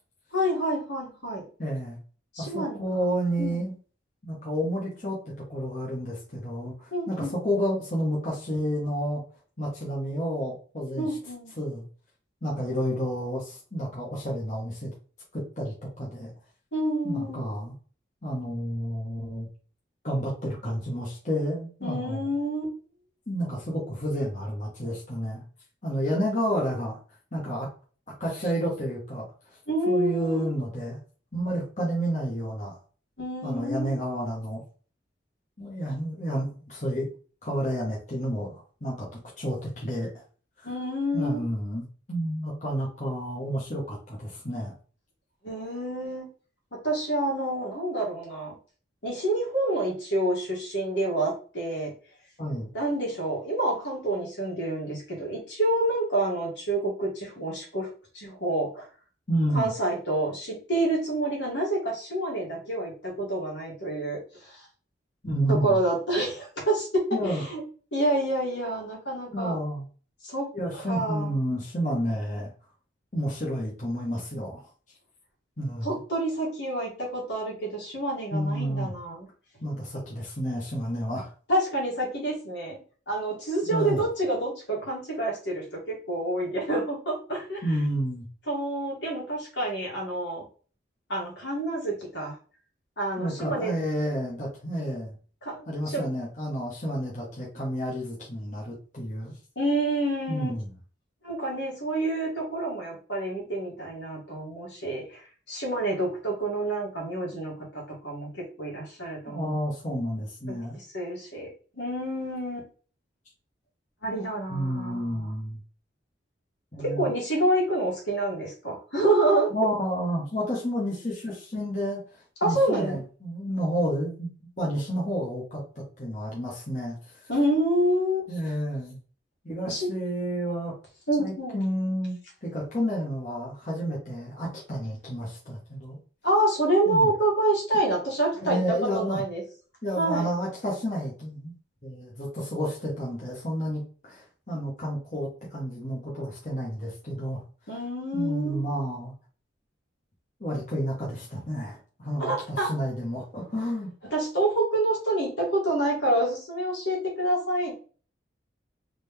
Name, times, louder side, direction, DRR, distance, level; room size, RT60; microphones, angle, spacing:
voice 1, 0.3-1.5 2.3-3.0 3.4-3.7 6.9-7.3 11.0-11.5 16.7-17.4 21.8-22.7 29.7-30.5 33.2-33.9 40.6-41.5 45.4-46.3 46.8-48.6 49.0-51.9 52.7-57.9 58.1-58.9 59.5-64.7 65.5-67.6 67.9-69.6 70.2-70.5 70.9-71.4 75.8-79.3 81.5-82.8 83.1-87.6 88.5-90.4 91.1-92.4 93.0-93.8 95.4-96.1 99.6-100.5 101.2-109.6 110.7-111.5 111.7-112.7 114.0-115.3 116.8-119.5 122.4-123.0 127.3-128.3 129.7-129.9 131.1-131.6 136.2-139.4 140.0-140.3 147.7-148.5 152.2-152.7 154.1-157.7, right 1 dB, 75° left, -2 dB, 2.1 m, -28 dB
voice 2, 1.6-2.0 2.4-3.7 4.2-9.2 9.6-11.1 11.6-11.8 12.4-14.9 15.3-16.3 17.0-17.7 18.2-19.5 20.0-22.3 23.3-25.4 25.8-27.0 27.3-27.7 28.2-29.2 29.9-31.0 31.3-32.7 33.4-34.6 35.6-37.1 37.4-40.1 40.6-40.7 41.1-44.7 52.4-52.7 59.3-59.7 65.2-65.8 67.1-67.4 69.3-69.9 70.5-72.5 73.1-74.7 75.6-76.0 78.3-78.9 79.6-81.3 83.6-84.0 87.6-88.2 93.2-95.1 95.7-99.3 100.3-100.7 109.3-110.7 114.5-115.6 116.7-117.1 119.5-124.3 124.6-127.2 128.3-129.0 129.4-130.7 131.2-136.0 136.9-137.1 138.4-139.2 139.8-141.5 141.8-147.4 148.1-149.1 150.4-153.9, equal, 40° left, -5 dB, 1.3 m, -30 dB
3.8 x 3.4 x 3.5 m, 0.39 s
head